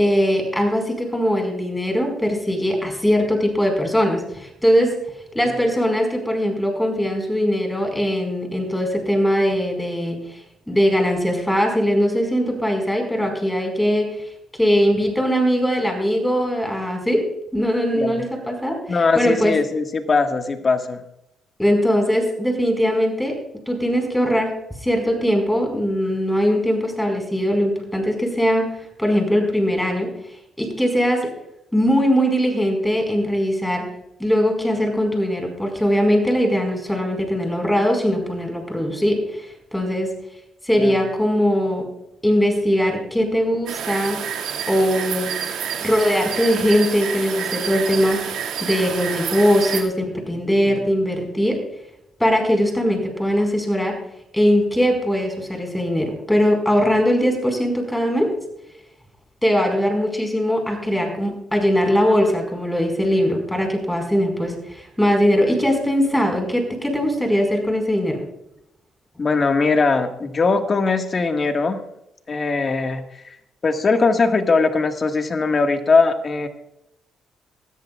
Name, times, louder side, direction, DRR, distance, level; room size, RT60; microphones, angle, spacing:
voice 1, 0.0-5.0 5.3-10.2 10.7-14.1 14.6-17.2 17.5-19.5 21.6-23.4 23.7-24.6 24.8-30.1 30.6-31.3 31.7-33.8 34.2-39.2 39.7-40.1 40.7-41.9 42.2-44.2 44.7-45.3 45.8-48.2 48.6-51.6 52.2-53.9 54.3-58.3 59.4-68.2, equal, 5° left, 3 dB, 4.8 m, -20 dB
voice 2, 18.9-21.0 40.7-40.9 50.3-50.8 69.2-71.8 72.3-73.4 73.6-76.5, left 4 dB, 40° left, 5 dB, 1.6 m, -20 dB
sound 1, 43.7-49.8, right 8 dB, 85° right, 2.2 m, -28 dB
19.5 x 13.5 x 2.4 m, 0.82 s
cardioid pair, 90°, 0 cm